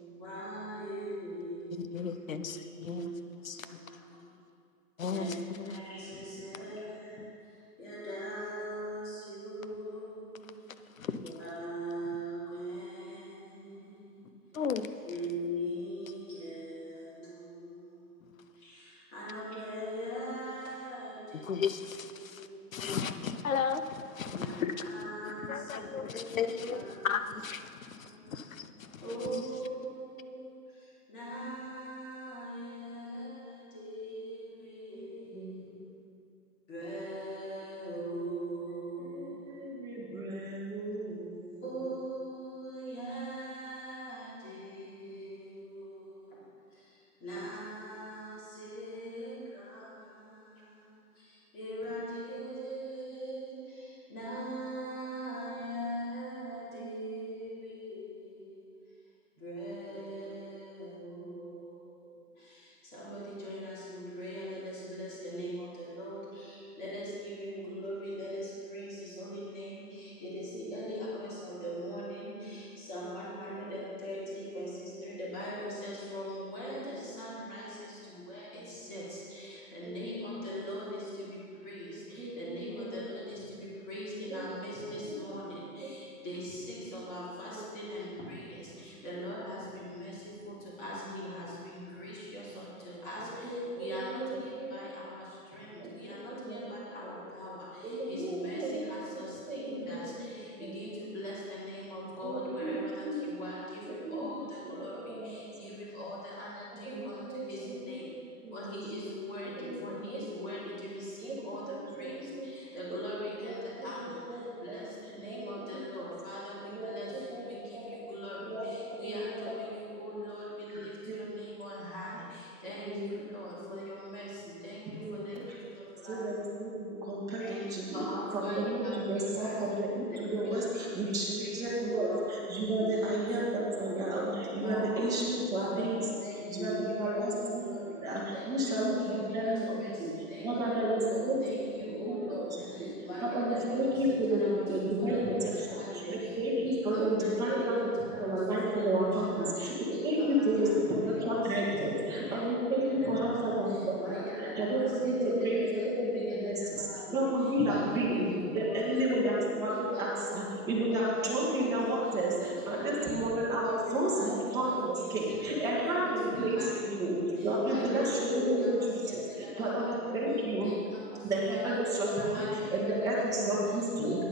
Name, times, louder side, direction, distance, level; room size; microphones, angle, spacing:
voice 1, 0.2-1.9 2.8-4.4 5.1-5.2 5.6-10.6 11.2-14.4 15.0-21.7 22.0-23.0 24.3-24.5 24.9-25.7 26.1-27.2 27.8-28.5 29.0-35.9 36.7-40.0 41.6-58.7 59.4-108.1 108.5-126.3 127.4-127.6 127.9-129.6 130.1-130.2 130.7-130.9 131.4-132.2 132.8-133.2 133.8-134.1 134.5-135.1 135.5-161.8 162.3-170.2 170.6-174.2, equal, 20° left, 3.1 m, -41 dB
voice 2, 1.8-3.1 3.4-3.8 5.0-5.8 11.0-11.3 14.5-14.9 21.4-22.2 22.7-24.8 25.2-29.0, left 6 dB, 60° left, 0.8 m, -35 dB
voice 3, 34.9-35.5 39.1-41.6 59.9-60.0 70.7-70.8 78.5-78.7 79.8-80.0 82.2-83.0 84.3-84.4 85.8-85.9 87.6-87.7 93.2-93.9 94.1-94.8 95.8-96.6 97.8-98.8 99.2-100.7 102.2-102.8 103.0-103.1 103.9-104.3 104.6-105.4 105.6-105.7 106.7-108.5 109.6-109.8 110.1-110.2 111.2-111.4 111.7-112.5 112.9-113.0 113.4-114.8 115.3-115.5 115.7-115.8 116.7-117.4 117.7-118.0 118.4-119.5 121.1-121.2 122.8-123.0 123.6-123.7 124.9-125.4 126.1-128.1 128.3-136.0 136.5-137.6 138.0-140.1 140.4-141.4 142.1-142.9 143.2-145.3 145.9-156.6 157.1-166.6 166.9-170.7 171.2-174.2, right 1 dB, 5° right, 1.8 m, -32 dB
10.0 x 8.2 x 5.5 m
hypercardioid pair, 145°, 47 cm